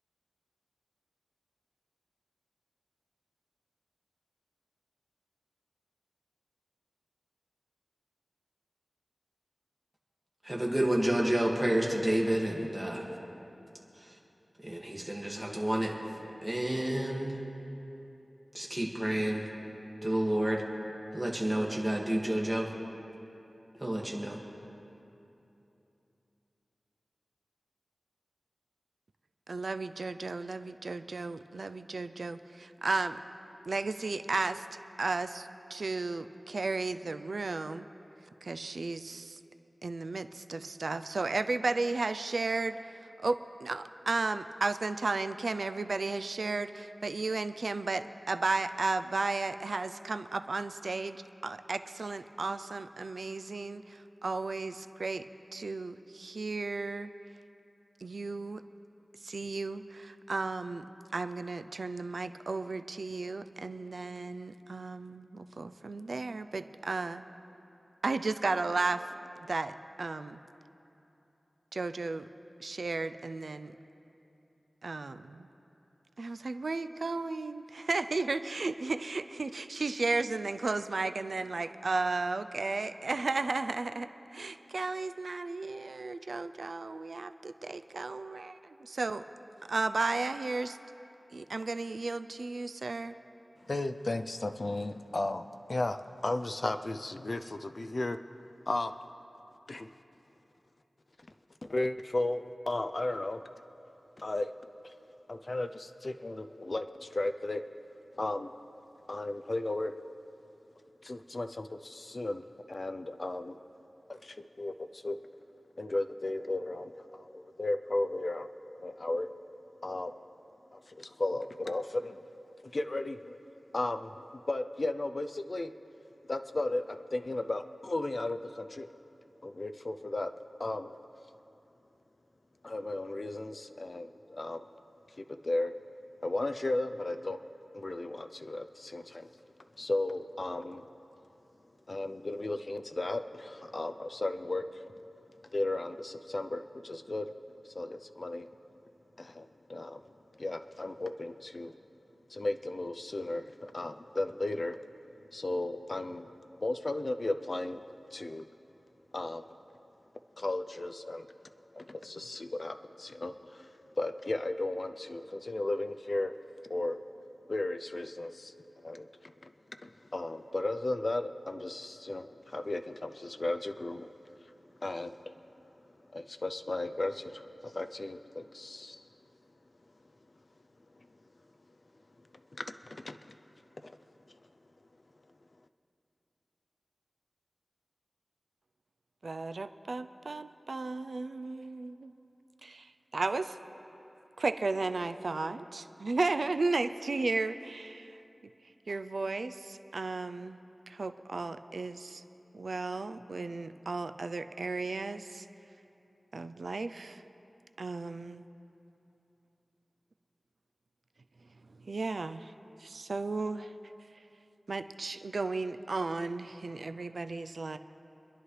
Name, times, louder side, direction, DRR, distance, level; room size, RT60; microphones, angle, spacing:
voice 1, 10.4-13.1 14.6-15.9 16.4-17.4 18.5-19.5 20.0-20.6 21.1-22.7 23.8-24.4, right 1 dB, 15° right, -2 dB, 2.0 m, -29 dB
voice 2, 29.5-33.2 33.7-34.7 35.0-37.9 38.4-39.4 39.8-42.8 43.2-55.3 55.5-57.1 58.0-58.6 59.2-60.8 61.1-67.2 68.0-69.0 69.5-70.4 71.7-72.3 72.6-73.7 74.8-75.5 76.2-89.2 89.7-90.8 91.3-93.1 189.2-192.1 192.6-193.6 194.4-198.1 198.9-200.6 200.9-202.2 202.5-205.5 206.3-207.2 207.8-208.4 211.9-212.5 212.8-213.7 214.7-217.8, right 3 dB, 80° right, 9 dB, 0.4 m, -34 dB
voice 3, 93.6-96.0 96.2-98.2 98.7-98.9 99.7-99.9 101.6-103.4 104.2-104.5 104.8-104.9 105.3-107.6 108.2-108.5 109.1-109.9 111.0-113.6 114.1-115.2 115.8-119.3 119.8-120.1 120.7-122.2 122.7-123.4 123.7-125.7 126.3-128.9 129.4-130.3 130.6-130.9 132.6-134.7 135.2-135.7 136.2-137.4 137.7-139.3 139.8-140.8 141.9-144.8 145.5-147.3 147.6-148.5 149.2-150.0 150.4-151.7 152.3-154.8 155.3-156.3 156.6-157.8 158.1-158.4 159.1-159.4 160.4-161.3 161.7-166.3 166.7-167.0 167.5-169.5 169.8-174.1 174.8-175.3 176.1-179.0 182.5-183.3 183.8-183.9, left 2 dB, 55° left, 8 dB, 0.5 m, -35 dB
25.0 x 11.0 x 3.3 m, 2.9 s
wide cardioid pair, 65°, 0 cm